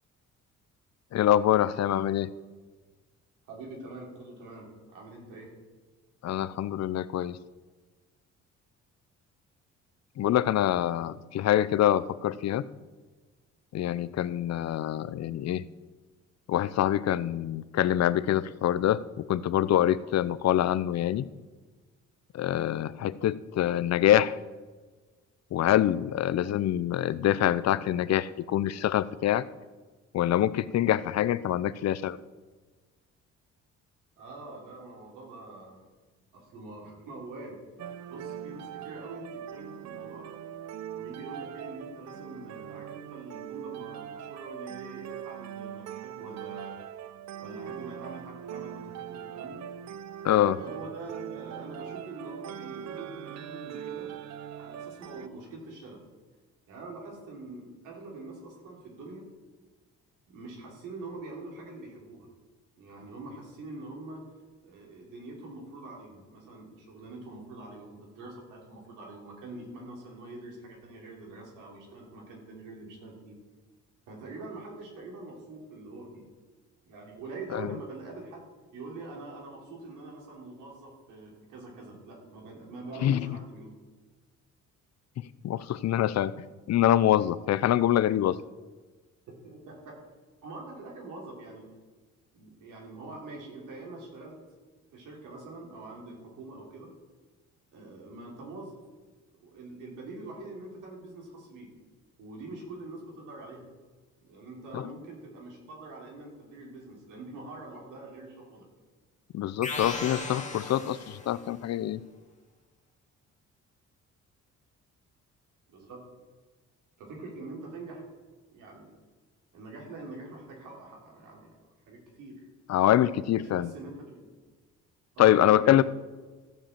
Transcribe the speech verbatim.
ايه الاخبار يا اسلام؟ عامل ايه؟ حبيبي تمام، كله تمام. عامل انت ايه؟ انا الحمد لله كويس. بقول لك انا في حاجه كده بفكر فيها. يعني كان آه، يعني ايه، واحد صاحبي كان اتكلم معايا قبل كده في الحوار ده، وكنت برضو قريت مقاله عنه يعني. آه، حته آه، النجاح، وهل آه، لازم الدافع بتاعك للنجاح يكون الشغف بتاعك، ولا ممكن تنجح في حاجه انت ما عندكش ليها شغف؟ اه، لا الموضوع ده اصله مو- موال. بص، في ناس كتير قوي بتتكلم في الموضوع ده، ويجي يقول لك ايه ان انت لازم. عارف انت الجمله الم- المشهوره قوي اللي هي ايه، افعل ما تحب ولا ولا حب ما تعمل حب اعمل ما تحب والكلام ده. اه. فهو ده. آه، انا بشوف ان هم بيقولوا الكلام اللي زي ده على اساس مو- مشكله الشغف. يعني انا لاحظت ان اغلب الناس اصلا في الدنيا مش حاسين ان هم بيعملوا الحاجه اللي بيحبوها. يعني هم حاسين ان هم آه، دنيتهم مفروض عليهم، مثلا شغلانتهم مفروض عليهم، الدراسه بتاعتهم مفروض عليهم، مكان يتمنى مثلا ان هو يدرس حاجه تانية غير اللي درسها، او يشتغل في مكان تاني غير اللي بيشتغل فيه. فتقريبا ما حدش تقريبا مبسوط في اللي هو فيه. يعني قليل قوي لما آه. بقابل حد يقول لي انا انا مبسوط ان انا مثلا موظف في في كذا كذا. لا، ما بل- ما ما بقابلش حد بيقول كده. مبسوط ان انا شغال، ان انا موظف. هي فعلا جمله غريبه اصلا. ما انت في الاخر موظف يعني. يعني ما هو ماشي، انت يا اما اشتغلت في شركه مثلا او عند الحكومه او كده. آه، ما انت موظف. ال- البديل الوحيد ان انت تعمل بيزنس خاص بيك، ودي مش كل الناس بتقدر عليها. يعني انت ممكن تبقى مش قادر على ان انت تدير البيزنس، لان دي مهارة لوحدها غير شغلك. بالظبط. اه، في ناس بتاخد كورسات اصلا عشان تعرف تعمل حاجه زي دي. بالظبط. ففكرة ان انت تنجح، يعني النجاح، لا النجاح محتاج حق حق يعني حاجات كتير. عوامل كتير مش فعلا. بس ان انت تبقى. طيب اه انا يعني بتكلم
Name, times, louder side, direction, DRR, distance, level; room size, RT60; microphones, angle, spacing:
voice 1, 1.1-2.3 6.2-7.4 10.2-12.6 13.7-15.6 16.5-21.2 22.3-24.3 25.5-29.4 30.1-32.2 50.2-50.6 77.5-77.7 83.0-83.2 85.4-88.4 104.7-104.9 109.3-112.0 122.7-123.7 125.2-125.8, left 12 dB, 60° left, 17 dB, 0.6 m, -25 dB
voice 2, 3.5-5.5 34.2-35.8 36.3-37.6 38.1-40.4 40.9-46.8 47.4-49.6 50.5-54.1 54.6-56.0 56.7-59.3 60.3-62.3 62.8-64.2 64.6-73.4 74.1-76.2 76.8-78.5 78.7-83.7 89.3-90.0 90.4-91.7 92.3-94.4 94.9-96.9 97.7-98.8 99.4-101.7 102.2-103.6 104.2-108.7 115.7-116.0 117.0-118.0 118.5-118.9 119.5-121.5 121.9-122.5 123.4-124.3 125.1-125.8, right 2 dB, 90° right, -1 dB, 3.3 m, -44 dB
sound 1, 37.8-55.3, right 10 dB, 65° right, 0.6 m, -41 dB
sound 2, 109.6-111.5, left 3 dB, 25° left, 1.9 m, -36 dB
14.0 x 5.1 x 7.2 m, 1.3 s
cardioid pair, 90°, 30 cm